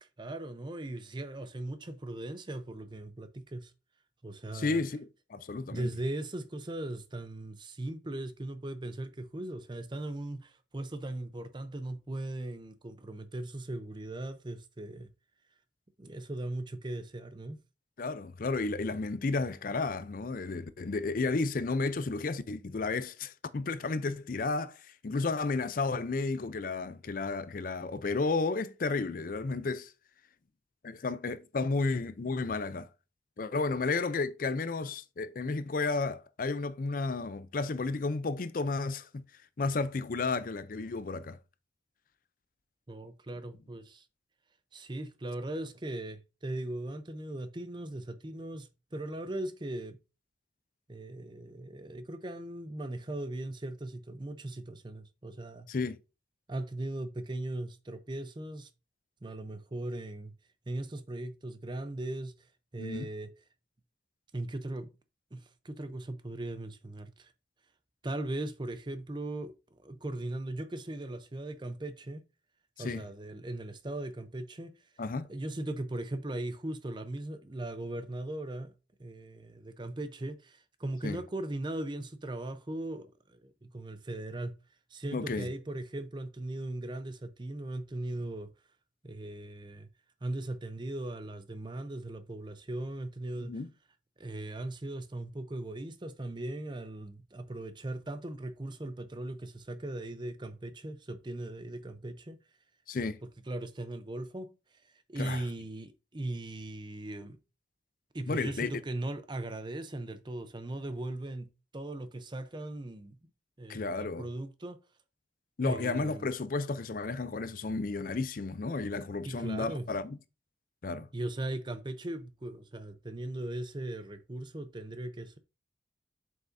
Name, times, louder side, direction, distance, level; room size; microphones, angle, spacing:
voice 1, 0.0-3.7 4.2-4.8 5.7-15.1 16.0-17.6 42.9-44.1 44.7-50.0 50.9-55.7 56.5-58.7 59.2-60.3 60.7-62.3 62.7-63.3 64.3-64.9 65.3-67.3 68.0-72.2 72.8-74.8 75.3-78.7 79.0-84.6 84.9-88.5 89.0-89.9 90.2-93.6 94.2-102.4 103.5-104.5 105.1-107.4 108.1-113.2 113.6-114.8 115.6-116.3 119.3-119.9 121.1-125.4, right 1 dB, 25° right, 0.6 m, -38 dB
voice 2, 4.5-5.9 18.0-29.9 30.8-32.9 33.4-39.2 39.6-41.4 55.7-56.0 62.8-63.1 72.8-73.0 75.0-75.3 81.0-81.2 85.1-85.5 93.4-93.7 102.9-103.2 105.2-105.4 108.3-108.8 113.7-114.3 115.6-120.2 120.8-121.1, left 3 dB, 50° left, 0.5 m, -32 dB
7.5 x 5.7 x 2.6 m
head